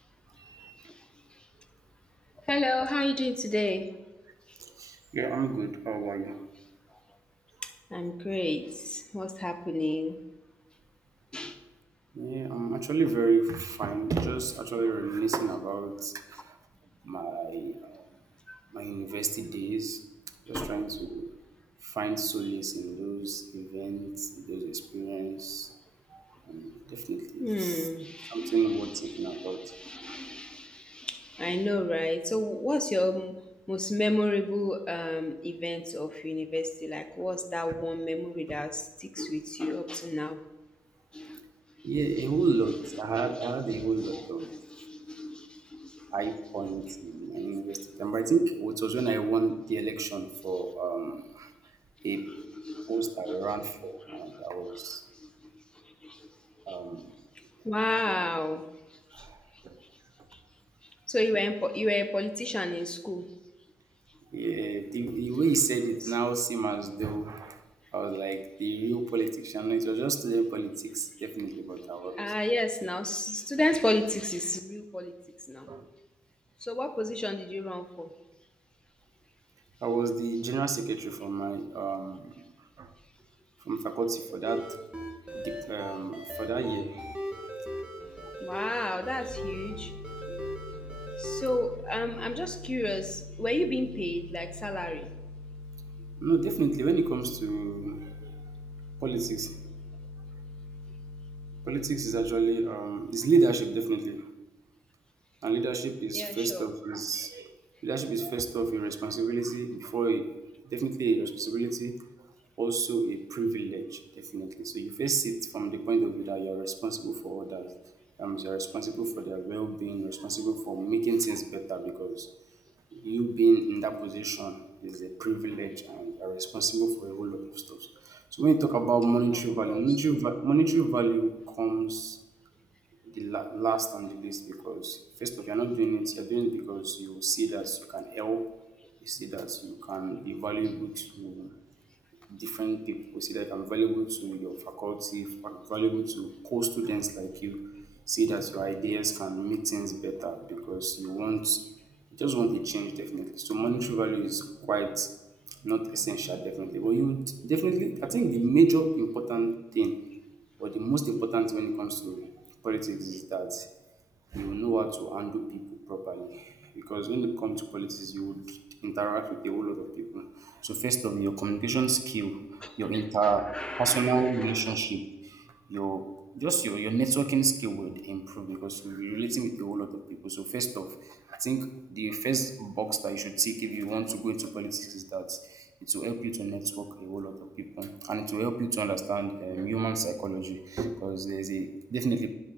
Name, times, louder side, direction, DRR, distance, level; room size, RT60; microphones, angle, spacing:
voice 1, 0.4-0.7 4.6-6.4 12.1-16.6 17.0-18.0 18.7-20.0 20.5-21.3 21.8-25.7 26.1-26.2 26.5-27.8 28.3-29.6 30.0-30.2 41.8-44.5 46.1-51.5 52.0-52.2 52.9-55.0 56.7-57.1 59.1-59.4 59.6-59.8 64.3-67.6 67.9-72.3 75.7-75.9 79.8-82.3 82.8-82.9 83.7-84.6 85.3-87.1 96.2-98.3 99.0-99.6 101.7-104.3 105.4-107.5 107.8-110.3 110.6-111.9 112.6-117.7 118.2-122.3 122.9-132.2 133.1-138.4 139.0-141.5 142.3-147.6 148.1-151.6 152.2-155.1 155.5-160.0 160.6-162.3 162.6-163.7 164.3-165.6 165.9-173.5 173.8-176.0 176.3-179.9 180.2-187.4 187.8-192.3, right 4 dB, 65° right, 10 dB, 0.8 m, -30 dB
voice 2, 2.4-3.9 4.5-4.6 6.9-7.0 7.6-10.2 11.3-11.6 18.5-18.6 20.5-20.7 27.4-28.9 29.2-33.3 33.7-40.4 41.1-41.4 41.8-41.9 43.2-46.1 52.3-53.4 54.1-54.4 54.7-55.3 55.7-56.3 56.7-56.8 57.3-58.6 58.9-59.3 60.3-60.4 61.1-63.2 66.0-66.1 72.2-75.1 75.5-75.7 76.6-78.1 88.4-90.0 90.3-90.5 91.2-95.1 106.1-106.7 129.7-129.8 172.6-173.0 173.5-174.8, left 1 dB, 15° left, 8 dB, 0.9 m, -32 dB
sound 1, 84.4-91.6, equal, 15° right, 1.8 m, -39 dB
sound 2, 89.3-102.2, left 2 dB, 40° left, 1.8 m, -43 dB
10.5 x 5.0 x 3.9 m, 1.1 s
cardioid pair, 55°, 6 cm